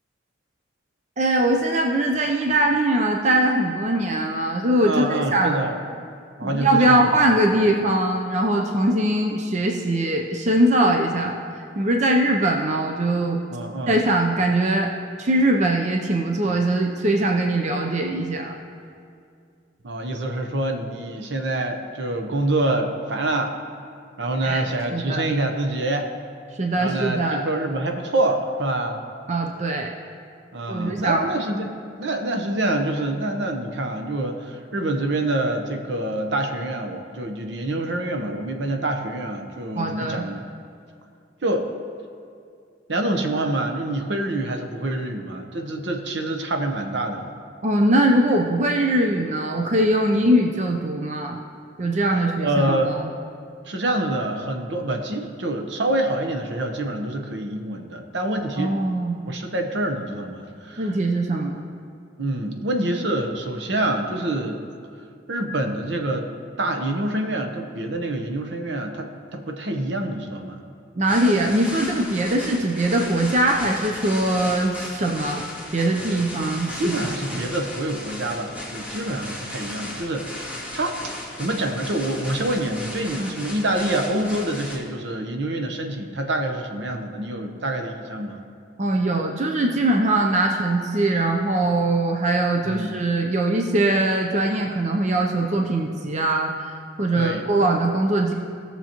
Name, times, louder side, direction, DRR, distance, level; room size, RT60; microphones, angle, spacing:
voice 1, 1.2-5.6 6.4-13.4 13.9-14.9 15.2-18.5 24.4-25.3 26.6-27.4 29.3-29.9 30.7-31.3 39.8-40.2 47.6-51.4 51.8-53.0 58.6-59.2 60.8-61.6 71.0-76.9 83.2-83.3 88.8-98.3, right 1 dB, 40° right, 1 dB, 0.6 m, -21 dB
voice 2, 4.8-5.8 6.4-7.8 13.5-14.0 19.8-23.5 24.2-26.1 26.7-29.0 30.5-40.4 41.4-41.7 42.9-47.4 52.4-52.9 53.7-58.8 59.3-60.9 62.2-64.6 65.3-66.3 66.6-70.6 76.7-81.0 81.4-88.4 92.6-93.0 97.1-97.5, right 1 dB, 70° right, 4 dB, 0.9 m, -26 dB
sound 1, 71.1-84.8, left 1 dB, 5° right, 2.2 m, -36 dB
18.0 x 6.8 x 3.0 m, 2.3 s
head